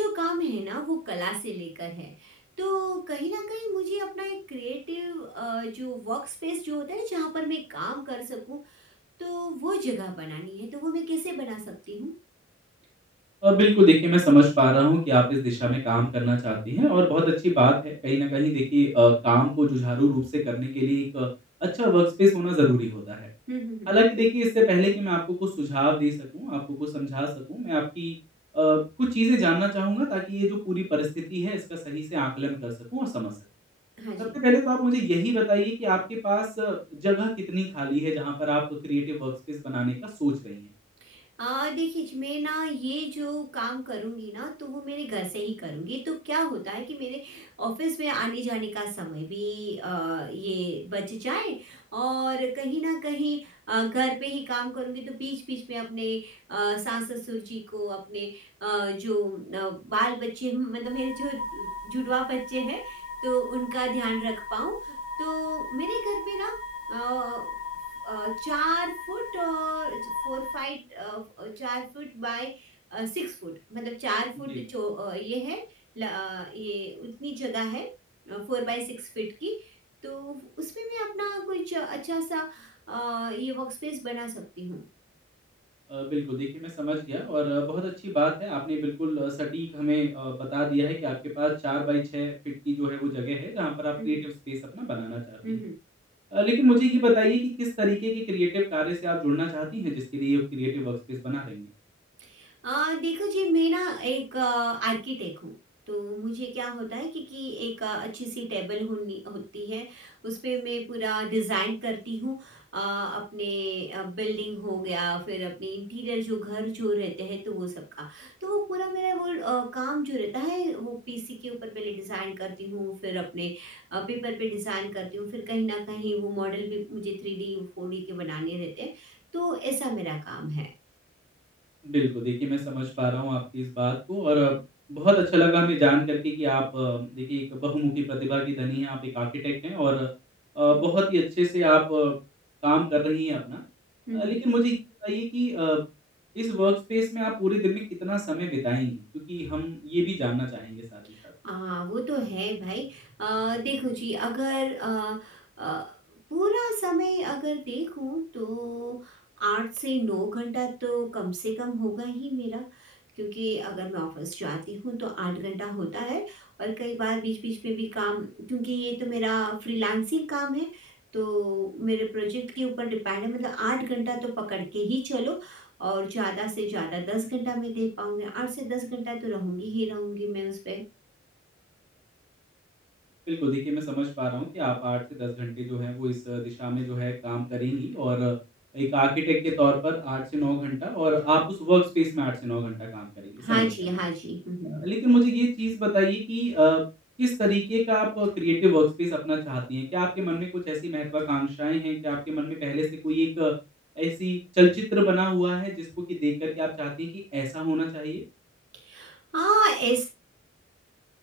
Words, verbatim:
जो काम है ना वो कला से लेकर है। तो कहीं न कहीं मुझे अपना एक क्रिएटिव अ, जो वर्क स्पेस जो होता है ना जहाँ पर मैं काम कर सकूँ, तो वो जगह बनानी है। तो वो मैं कैसे बना सकती हूँ? और बिल्कुल देखिए, मैं समझ पा रहा हूँ कि आप इस दिशा में काम करना चाहती हैं और बहुत अच्छी बात है। कहीं न कहीं देखिए अ, काम को जुझारू रूप से करने के लिए एक अ, अच्छा वर्कस्पेस होना ज़रूरी होता है। हुँ, हुँ, हुँ। हालाँकि देखिए, इससे पहले कि मैं आपको कुछ सुझाव दे सकूँ, आपको कुछ समझा सकूँ, मैं आपकी अ, कुछ चीज़ें जानना चाहूँगा ताकि ये जो पूरी परिस्थिति है इसका सही से आकलन कर सकूँ और समझ सकूँ। हाँ जी। सबसे पहले तो आप मुझे यही बताइए कि आपके पास अ, जगह कितनी खाली है जहाँ पर आप क्रिएटिव वर्कस्पेस बनाने का सोच रही हैं? अ, देखिए ज मैं ना ये जो काम करूँगी ना तो वो मेरे घर से ही करूँगी। तो क्या होता है कि मेरे ऑफ़िस में आने-जाने का समय भी अ, ये बच जाए और कहीं न कहीं अ, घर पे ही काम करूँगी तो बीच-बीच में अपने अ, सास-ससुर जी को अपने अ, जो अ, बाल-बच्चे मतलब मेरे जो जुड़वा बच्चे हैं तो उनका ध्यान रख पाऊँ। तो मेरे घर पे ना अ अ, चार फुट और चार फाइट अ, चार फुट बाय अ, छह फुट मतलब चार फुट जी। चौ अ, ये है ल अ, ये उतनी जगह है अ, चार बाय छह फीट की। तो उसमें मैं अपना कुछ अच्छा-सा अ, ये वर्कस्पेस बना सकती हूँ। अ, बिल्कुल, देखिए मैं समझ गया और अ, बहुत अच्छी बात है, आपने बिल्कुल अ, सटीक हमें अ, बता दिया है कि आपके पास चार बाई छह फीट की जो है वो जगह है, जहाँ पर आप हुँ, हुँ। क्रिएटिव स्पेस अपना बनाना चाहती हुँ, हैं। हुँ। अ, लेकिन मुझे ये बताइए कि किस तरीके के क्रिएटिव कार्य से आप जुड़ना चाहती हैं, जिसके लिए ये क्रिएटिव वर्कस्पेस बना रही हैं? अ, देखो जी मैं ना एक आर्किटेक्ट हूँ। तो मुझे क्या होता है कि, कि एक अ, अच्छी सी टेबल होनी होती है। उस पे मैं पूरा डिज़ाइन करती हूँ। अ, अपने अ, बिल्डिंग हो गया फिर अपने इंटीरियर जो घर जो रहते हैं तो वो सब का। तो वो पूरा मेरा वो अ, काम जो रहता है वो पीसी के ऊपर पहले डिज़ाइन करती हूँ फिर अपने अ, पेपर पे डिज़ाइन करती हूँ फिर कहीं न कहीं वो मॉडल भी मुझे थ्री डी, फ़ोर डी के बनाने रहते हैं। तो ऐसा मेरा काम है। बिल्कुल, देखिए मैं समझ पा रहा हूँ आपकी इस बात को और अ, बहुत अच्छा लगा हमें जान कर के कि आप अ, देखिए एक बहुमुखी प्रतिभा की धनी हैं, आप एक आर्किटेक्ट हैं और अ, हुँ, बहुत ही अच्छे से आप अ, काम कर रही हैं अपना। हुँ, अ, हुँ। लेकिन मुझे ये बताइए कि अ, इस वर्कस्पेस में आप पूरे दिन में कितना समय बिताएँगी? क्योंकि हम ये भी जानना चाहेंगे साथ ही साथ। हाँ, वो तो है भाई। अ, देखो जी अगर अ अ, पूरा समय अगर देखूँ तो आठ से नौ घंटा तो कम से कम होगा ही मेरा। क्योंकि अगर मैं ऑफ़िस जाती हूँ तो आठ घंटा होता है और कई बार बीच-बीच में भी काम क्योंकि ये तो मेरा फ्रीलांसिंग काम है, तो मेरे प्रोजेक्ट के ऊपर डिपेंड है मतलब आठ घंटा तो पकड़ के ही चलो और ज़्यादा से ज़्यादा दस घंटा मैं दे पाऊँगी। आठ से दस घंटा तो रहूँगी ही रहूँगी मैं उस पे। बिल्कुल, देखिए मैं समझ पा रहा हूँ कि आप आठ से दस घंटे जो हैं वो इस दिशा में जो है काम करेंगी और एक आर्किटेक्ट के तौर पर आठ से नौ घंटा और आप उस वर्क स्पेस में आठ से नौ घंटा काम करेंगी, हाँ समझ गया जी, मैं। हाँ जी। हुँ, हुँ, अ, हुँ। लेकिन मुझे ये चीज़ बताइए कि अ, किस तरीके का आप क्रिएटिव वर्कस्पेस अपना चाहती हैं? क्या आपके मन में कुछ ऐसी महत्वाकांक्षाएँ हैं? क्या आपके मन में पहले से कोई एक अ, ऐसी चलचित्र बना हुआ है जिसको कि देख कर के आप चाहती हैं कि ऐसा होना चाहिए? हाँ, ऐस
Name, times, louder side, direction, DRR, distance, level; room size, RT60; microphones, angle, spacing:
voice 1, 0.0-8.6 9.2-11.6 11.9-12.1 23.5-23.9 34.0-34.3 41.0-66.5 66.9-67.6 68.0-75.6 75.9-77.9 78.3-79.7 80.0-84.8 94.0-94.2 95.4-95.7 102.3-105.5 105.9-130.7 140.7-140.8 144.1-144.4 151.1-155.9 156.3-180.8 193.4-194.9 208.8-210.0, right 2 dB, 65° right, 0 dB, 3.1 m, -31 dB
voice 2, 13.4-21.3 21.6-23.3 23.9-28.1 28.5-33.3 34.3-39.9 40.2-40.7 74.5-74.6 85.9-92.3 92.6-95.6 96.3-101.7 131.8-134.6 134.9-140.1 140.5-142.1 142.6-143.6 144.1-144.7 145.0-145.8 146.3-149.0 149.3-151.0 183.3-188.3 188.7-193.7 194.6-196.8 197.2-203.5 204.0-208.2, equal, 30° right, -2 dB, 2.7 m, -25 dB
sound 1, 60.8-70.6, left 3 dB, 80° left, 2.5 m, -36 dB
15.0 x 5.9 x 2.6 m, 0.23 s
head